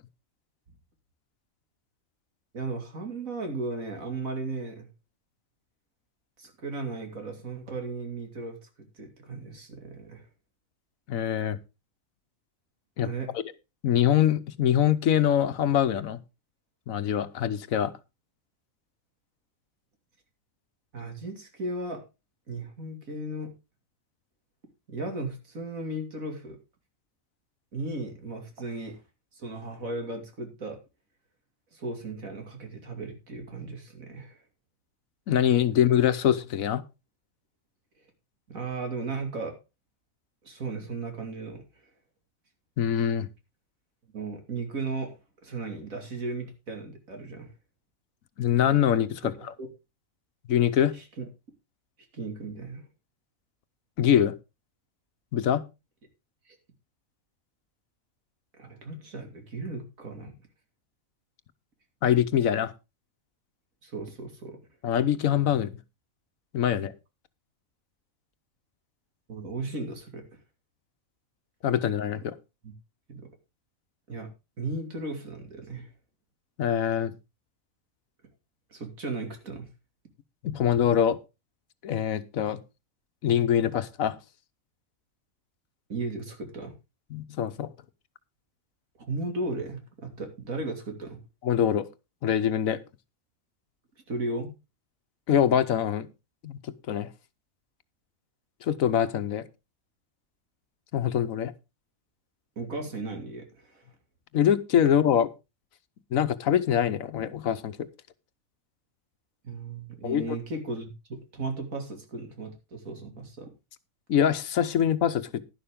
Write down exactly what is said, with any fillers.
いや、でもハンバーグはね、あんまりね、作らないから、その代わりにミートローフ作ってって感じですね。えー、やっぱあれり日本、日本系のハンバーグなの？味は、味付けは。味付けは日本系の、いや、でも普通のミートローフに、まあ普通にその母親が作ったソースみたいなのかけて食べるっていう感じですね。何デミグラスソース的な？ああ、でもなんか、そうね、そんな感じの、うーん。あの肉の、その何、だし汁みたいなのであるじゃん。何のお肉使ったの？牛肉？ひき、ひき肉みたいな。牛？豚？あれ、どっちだっけ牛かな。合いびきみたいな。そうそうそう。合いびきハンバーグ。うまいよね。美味しいんだ、それ。食べたんじゃないの今日。けど、いや、ミートローフなんだよね。えー、そっちは何食ったの？ポモドーロ、えーっと、リングイネパスタ。家で作った？そうそう。ポモドーレあった、誰が作ったの？ポモドーロ。俺自分で。一人用？いや、おばあちゃん、ちょっとね、ちょっとおばあちゃんで、もうほとんど俺。お母さんいないの家？いるけど、なんか食べてないね、俺、お母さん今日。うんえおいー、結構ト、トマトパスタ作るの？トマトソースのパスタ。いや、久しぶりにパスタ作っ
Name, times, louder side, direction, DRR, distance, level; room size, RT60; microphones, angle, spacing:
voice 1, 2.5-4.9 6.4-8.7 8.9-10.3 13.0-13.3 20.9-22.1 22.5-23.5 24.9-26.6 27.7-29.0 29.3-30.8 31.7-34.4 38.5-39.6 40.4-41.6 44.1-45.2 45.4-47.5 49.6-49.7 50.9-51.3 52.1-52.9 56.5-56.6 58.6-60.3 63.8-64.6 69.3-70.2 72.6-72.7 73.1-73.3 74.1-74.3 74.6-75.9 78.7-79.7 85.9-86.7 89.1-91.2 94.1-94.5 102.6-103.9 109.4-113.5, right 3 dB, 90° right, 4 dB, 3.0 m, -36 dB
voice 2, 11.1-11.6 13.0-13.1 13.8-16.2 16.9-17.9 35.3-36.8 42.8-43.3 48.4-49.3 50.5-50.9 54.0-54.3 55.3-55.6 62.0-62.7 64.8-65.8 66.5-66.9 71.6-72.4 76.6-77.1 80.4-81.2 81.8-82.6 83.2-84.2 87.1-87.7 91.4-91.9 92.2-92.8 95.3-96.1 96.4-96.6 96.9-97.1 98.6-99.4 100.9-101.5 104.3-105.3 106.1-107.9 110.0-110.2 114.1-115.4, left 9 dB, 80° left, 12 dB, 1.3 m, -24 dB
11.5 x 11.5 x 3.7 m, 0.27 s
omnidirectional pair, 1.4 m